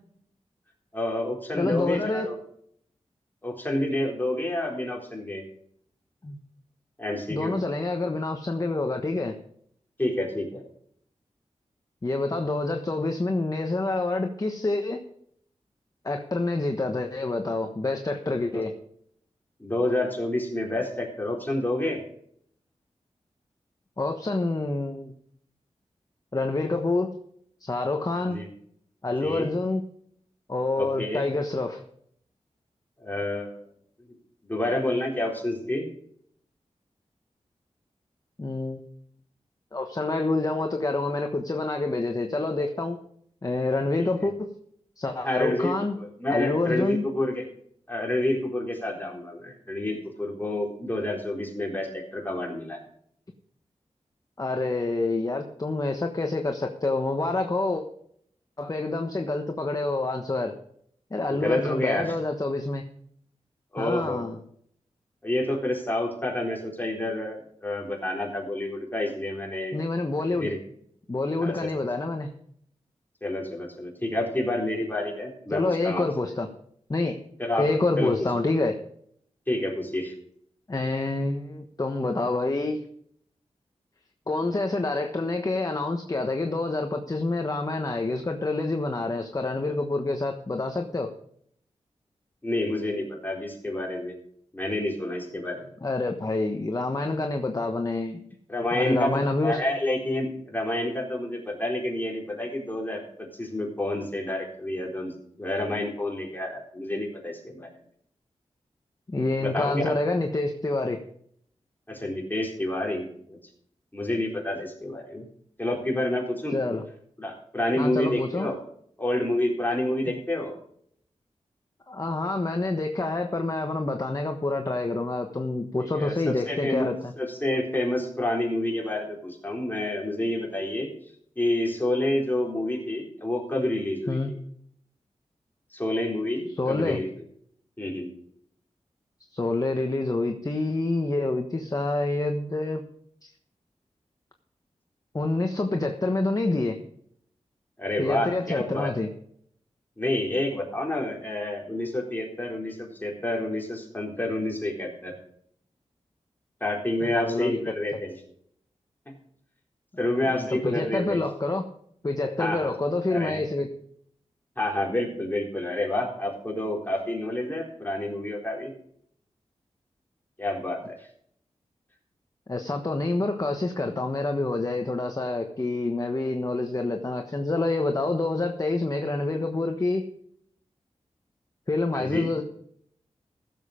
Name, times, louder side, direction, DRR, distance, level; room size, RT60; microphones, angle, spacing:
voice 1, 0.9-2.4 3.4-5.4 7.0-7.6 10.0-10.6 18.5-18.6 19.6-22.0 28.2-28.5 29.2-29.5 30.8-31.2 33.0-33.6 34.0-34.1 34.4-35.9 45.2-47.4 47.9-52.8 61.3-62.2 63.7-64.2 65.2-69.8 70.2-70.6 71.4-71.7 73.2-76.4 77.4-77.7 78.0-78.1 79.5-80.1 92.4-94.2 94.5-95.7 98.5-107.7 109.4-109.9 111.9-113.4 113.9-115.3 115.6-116.6 117.2-118.6 119.0-120.5 125.8-126.9 127.2-130.9 131.4-134.2 135.7-137.1 137.8-138.1 147.8-148.9 150.0-155.1 156.6-158.1 160.0-161.2 162.4-162.7 163.1-163.4 164.6-168.7 170.4-171.0 181.9-182.3, left 1 dB, 15° left, -1 dB, 4.1 m, -29 dB
voice 2, 1.5-2.3 6.2-6.4 7.3-9.3 12.0-15.0 16.0-18.7 24.0-25.1 26.3-27.1 27.6-28.4 29.0-29.8 30.5-31.8 38.4-38.8 39.7-43.0 43.4-44.5 45.0-46.0 46.3-47.0 54.4-57.8 58.6-60.5 61.1-62.8 63.8-64.4 69.7-70.5 71.1-72.3 75.5-76.5 76.9-77.2 77.6-78.7 80.7-82.8 84.3-91.1 95.8-98.2 98.7-99.6 109.1-111.0 116.5-116.9 117.8-118.5 121.9-127.1 134.1-134.3 136.5-137.0 139.3-142.8 143.2-143.3 145.1-146.8 148.0-149.1 157.0-157.6 160.1-161.7 162.0-163.7 172.5-180.0 181.7-182.4, left 2 dB, 30° left, 4 dB, 1.3 m, -27 dB
15.5 x 7.5 x 5.1 m, 0.66 s
wide cardioid pair, 70°, 12 cm